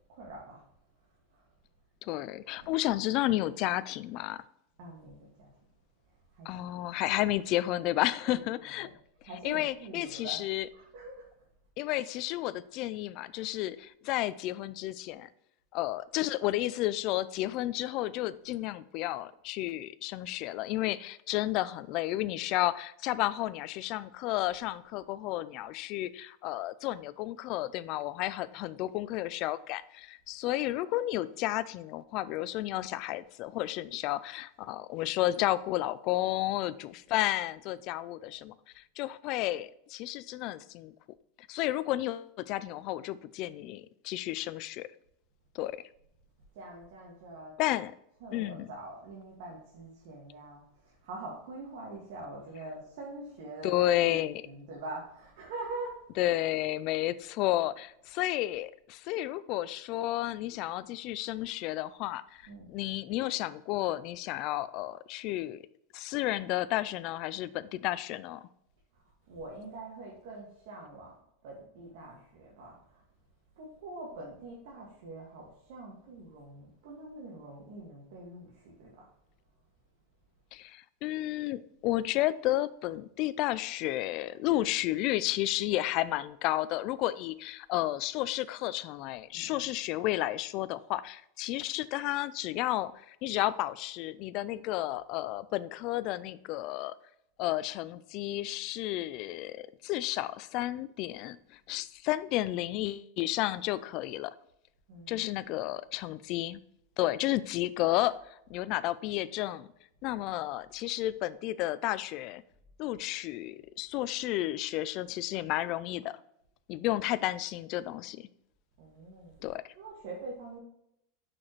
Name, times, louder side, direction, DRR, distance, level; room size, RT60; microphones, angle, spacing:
voice 1, 0.1-0.6 1.3-1.5 2.6-2.7 4.8-5.5 6.3-6.6 7.0-7.2 8.3-8.4 8.8-8.9 9.3-10.4 10.7-11.3 38.2-38.3 46.5-47.5 48.2-56.0 62.5-62.7 68.9-69.0 69.3-71.2 71.4-73.0 73.6-79.1 89.3-89.6 104.9-105.2 118.8-119.4 119.7-120.6, right 2 dB, 65° right, -3 dB, 2.0 m, -44 dB
voice 2, 2.0-4.4 6.4-8.9 9.4-10.7 11.8-15.3 15.7-40.9 41.4-44.9 45.5-45.8 47.6-47.9 48.3-48.7 53.6-54.4 56.2-62.4 62.7-65.6 65.9-68.4 80.5-97.0 97.4-104.3 105.1-106.6 107.0-109.7 110.0-112.4 112.8-116.2 116.7-118.3 119.4-119.7, left 15 dB, 45° left, 17 dB, 0.4 m, -32 dB
6.3 x 6.0 x 3.1 m, 0.76 s
supercardioid pair, 150°, 0 cm